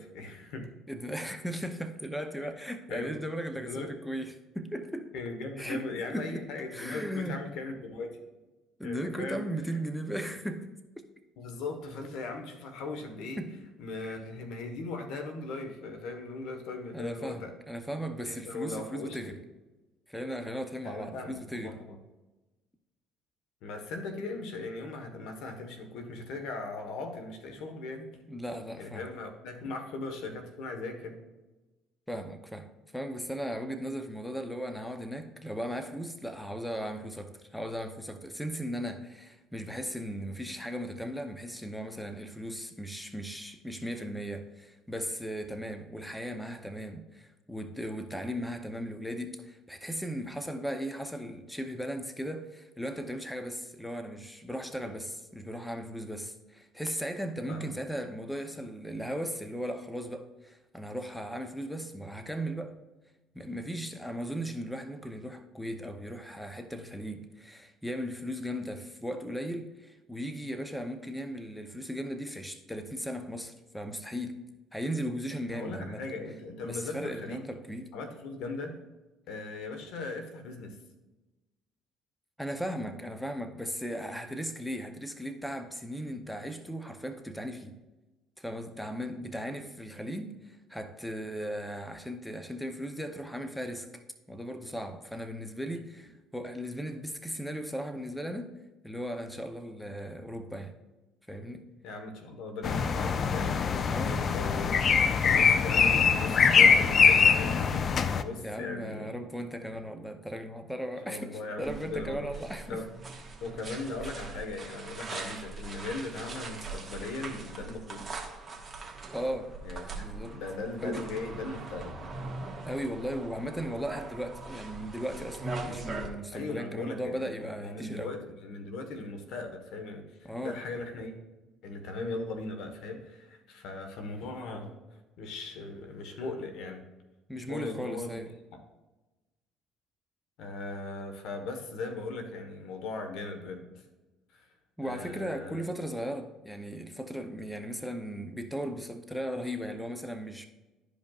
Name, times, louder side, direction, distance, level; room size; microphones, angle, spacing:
voice 1, 0.0-0.7 2.9-3.2 3.5-3.9 5.1-8.2 8.8-9.8 11.4-13.4 13.8-17.5 18.2-19.4 20.8-22.0 23.6-28.1 28.8-31.2 57.5-57.7 75.5-77.5 77.9-78.8 79.3-80.8 101.8-109.2 111.1-112.3 112.7-112.9 113.4-118.1 119.6-121.9 126.3-131.1 131.6-134.8 135.2-136.8 137.3-138.2 138.5-138.6 140.4-143.8 144.3-144.5 144.8-145.7, left 3 dB, 75° left, 1.2 m, -39 dB
voice 2, 0.9-5.1 5.6-6.5 6.7-7.5 8.8-10.8 13.4-13.6 14.0-14.2 16.9-19.4 20.1-21.8 28.3-29.0 32.1-62.8 63.3-74.4 74.7-76.0 76.6-77.9 82.4-87.8 88.4-93.9 94.3-100.7 101.3-101.7 103.9-104.3 108.4-112.8 114.0-114.1 119.1-119.6 120.0-120.4 120.8-121.1 122.6-128.1 130.2-130.6 137.3-138.3 144.8-150.5, equal, 5° left, 0.6 m, -37 dB
sound 1, 102.6-108.2, left 6 dB, 45° left, 0.5 m, -23 dB
sound 2, 111.6-126.1, right 3 dB, 25° right, 1.3 m, -41 dB
12.0 x 5.1 x 2.4 m
supercardioid pair, 95°, 0 cm